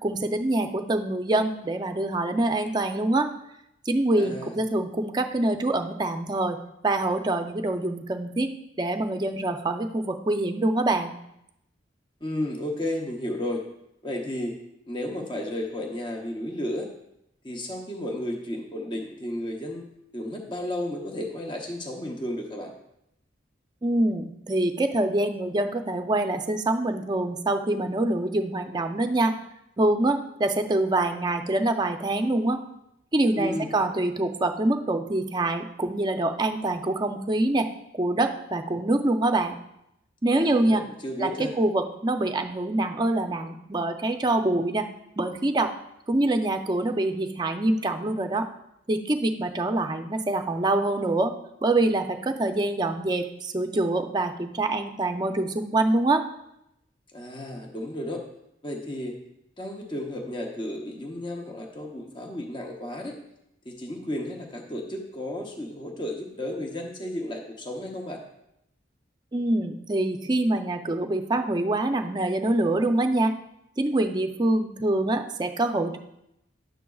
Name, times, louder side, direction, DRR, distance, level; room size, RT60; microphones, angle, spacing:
voice 1, 0.0-3.3 3.9-6.6 6.8-8.5 8.8-11.2 23.8-29.3 29.8-32.6 33.1-37.7 37.9-39.6 40.2-40.8 41.2-41.3 41.6-44.9 45.2-45.7 46.1-48.5 48.9-51.3 51.6-56.3 69.3-73.3 73.8-76.0, right 2 dB, 25° right, 5 dB, 0.5 m, -25 dB
voice 2, 4.1-4.5 12.2-13.7 14.0-14.5 14.9-16.9 17.4-19.8 20.1-22.7 33.3-33.7 40.3-41.5 57.1-58.2 58.6-59.1 59.6-63.1 63.6-68.2, left 1 dB, 25° left, 0 dB, 0.7 m, -33 dB
10.0 x 7.2 x 2.3 m, 0.82 s
head